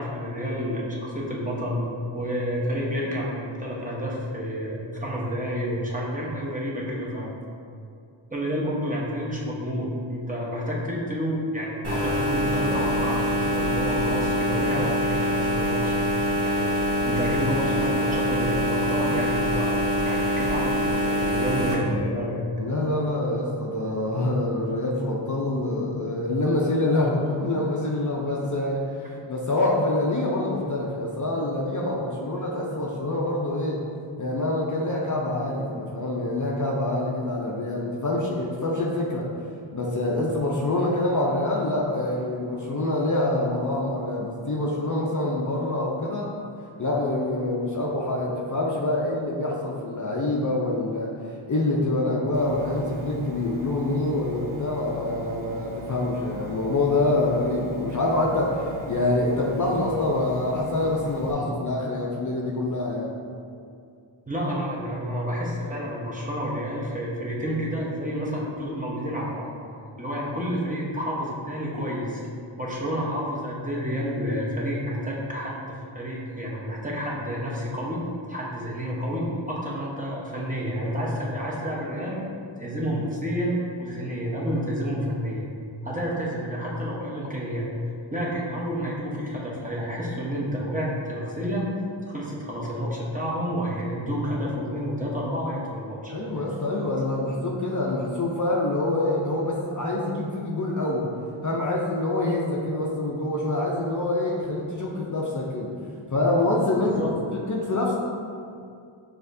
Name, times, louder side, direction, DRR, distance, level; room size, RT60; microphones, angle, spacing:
voice 1, 0.0-1.8 2.1-7.3 8.3-16.0 16.4-16.7 17.0-22.4 64.3-69.5 70.0-72.2 72.6-78.0 78.3-82.2 82.6-85.5 85.8-87.7 88.1-91.7 92.1-96.1 106.8-107.1, equal, 15° right, -5 dB, 0.9 m, -29 dB
sound 1, 11.8-21.7, equal, 55° right, 1.1 m, -24 dB
voice 2, 22.6-33.8 34.2-39.3 39.7-46.3 46.8-51.1 51.5-63.2 96.1-101.1 101.4-105.7 106.1-108.0, left 2 dB, 40° left, -3 dB, 0.5 m, -26 dB
Engine, 52.3-61.3, left 1 dB, 90° right, 0.7 m, -39 dB
6.3 x 2.5 x 2.6 m, 2.3 s
wide cardioid pair, 55°, 49 cm